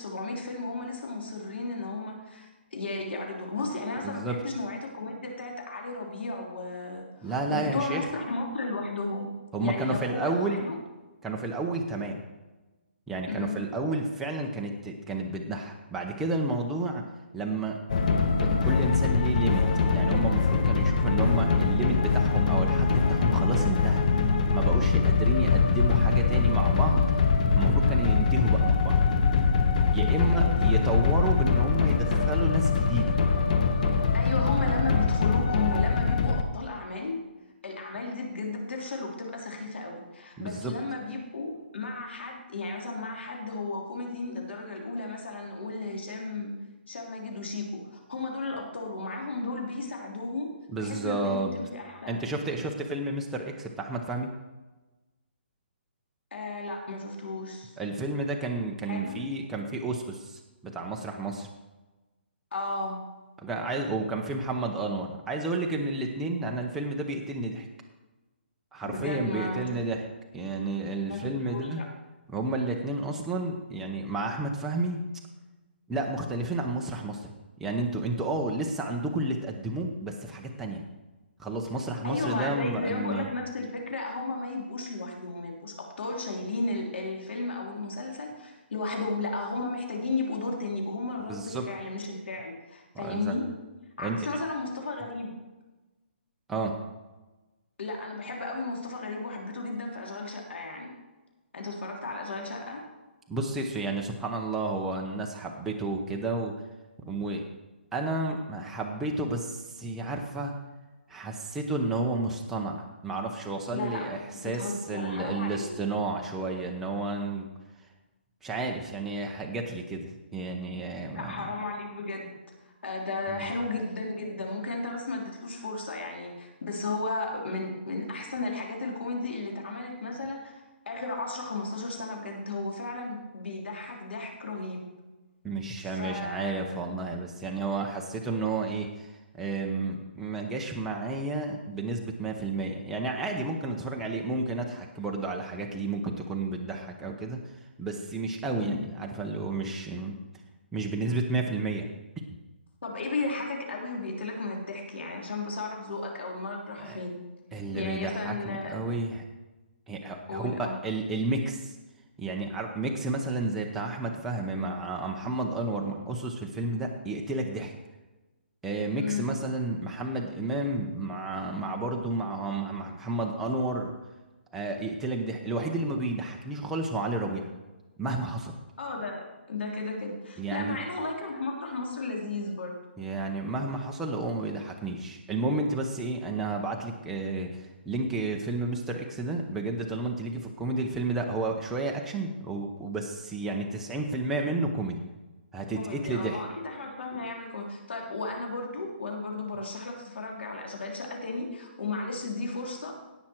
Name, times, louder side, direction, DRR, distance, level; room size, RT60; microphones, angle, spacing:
voice 1, 0.0-9.3 9.6-10.8 13.3-13.6 30.2-30.7 34.1-37.2 37.6-46.5 46.9-50.5 50.8-52.5 56.3-57.7 58.9-59.2 62.5-63.0 68.8-69.8 71.1-71.9 82.0-93.4 94.0-95.4 97.8-100.9 101.5-102.8 113.7-115.7 121.1-122.3 122.8-130.6 130.8-134.8 135.8-136.6 148.6-148.9 152.8-157.2 157.5-158.8 160.3-160.8 169.0-169.3 178.8-182.7 195.8-202.9, left 3 dB, 70° left, 0 dB, 3.3 m, -34 dB
voice 2, 4.0-4.4 7.2-8.0 9.5-10.7 11.2-12.2 13.1-17.0 17.3-17.8 18.4-19.7 19.9-24.0 24.5-27.0 27.5-29.0 29.9-33.2 40.4-40.7 50.7-51.5 52.1-54.3 57.8-61.5 63.4-67.7 68.7-70.0 70.3-71.8 72.3-75.0 75.9-77.3 77.6-80.8 81.4-83.3 91.3-91.6 92.9-93.3 94.0-94.2 96.5-96.7 103.3-106.5 107.0-107.4 107.9-110.5 111.1-114.2 114.4-117.5 118.4-121.4 123.3-123.5 135.4-147.4 147.8-150.2 150.7-151.9 156.8-157.0 157.5-159.2 159.9-161.7 162.2-167.7 168.6-173.9 174.5-177.5 178.0-178.5 180.4-180.8 183.0-195.0 195.5-196.4, right 2 dB, 5° right, 0 dB, 0.6 m, -31 dB
sound 1, 17.9-36.4, left 5 dB, 45° left, 1.0 m, -23 dB
17.5 x 5.9 x 4.4 m, 1.1 s
hypercardioid pair, 175°, 6 cm